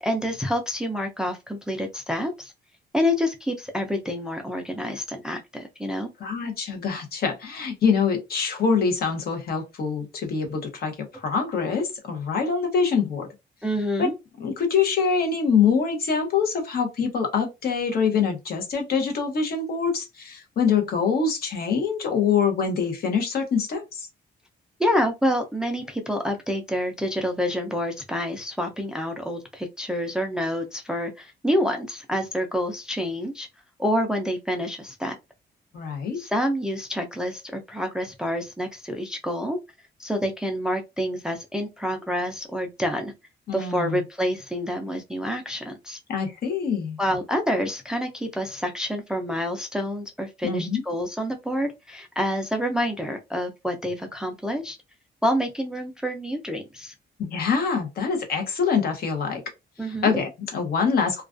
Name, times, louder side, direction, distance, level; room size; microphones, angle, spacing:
voice 1, 0.0-2.5 2.9-6.1 13.6-14.1 24.8-33.5 33.8-35.2 36.1-39.6 40.0-43.1 43.5-46.0 47.0-54.8 55.2-56.9 59.8-60.1, equal, 5° right, 0.3 m, -27 dB
voice 2, 6.2-13.3 14.0-14.1 14.4-24.1 35.7-36.2 43.5-44.0 46.1-47.0 50.4-50.8 57.2-59.4 60.0-61.2, left 6 dB, 60° left, 0.8 m, -24 dB
2.3 x 2.2 x 2.4 m
cardioid pair, 140°, 18 cm